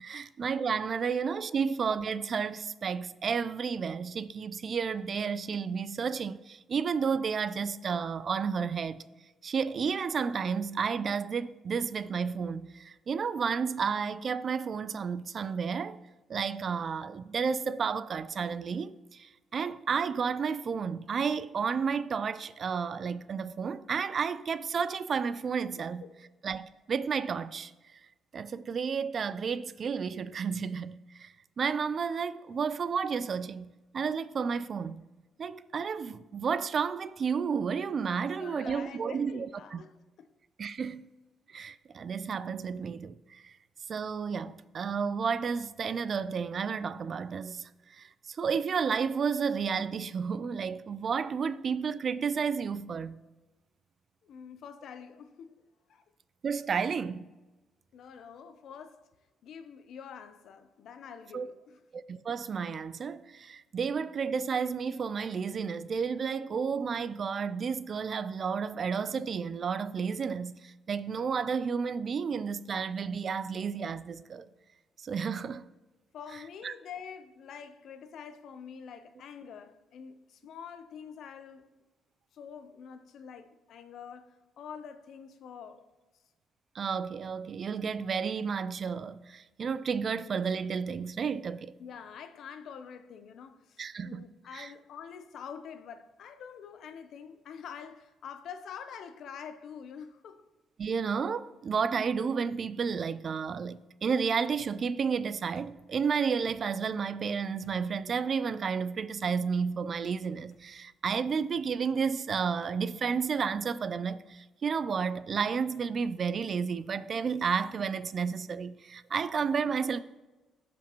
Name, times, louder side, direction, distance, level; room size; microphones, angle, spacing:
voice 1, 0.0-9.0 9.4-16.0 16.3-26.0 26.4-27.7 28.3-35.0 35.4-39.8 40.6-41.1 41.5-43.5 43.9-53.2 56.4-57.3 61.3-61.5 61.9-74.5 75.0-75.7 76.6-76.7 86.7-91.7 93.8-94.3 94.5-94.7 100.8-120.0, right 6 dB, 50° right, 0.4 m, -32 dB
voice 2, 25.7-26.1 38.2-40.3 54.2-56.0 57.9-59.1 59.4-61.8 76.1-81.7 82.3-85.9 91.8-100.5 119.6-119.7, left 7 dB, 70° left, 0.7 m, -46 dB
sound 1, 104.6-105.0 105.6-106.0 106.5-106.9 107.6-108.0 108.8-109.0 110.5-110.9 111.6-111.9 112.6-112.8 113.5-113.8, left 4 dB, 90° left, 1.0 m, -59 dB
14.0 x 5.1 x 3.0 m
cardioid pair, 90°, 0 cm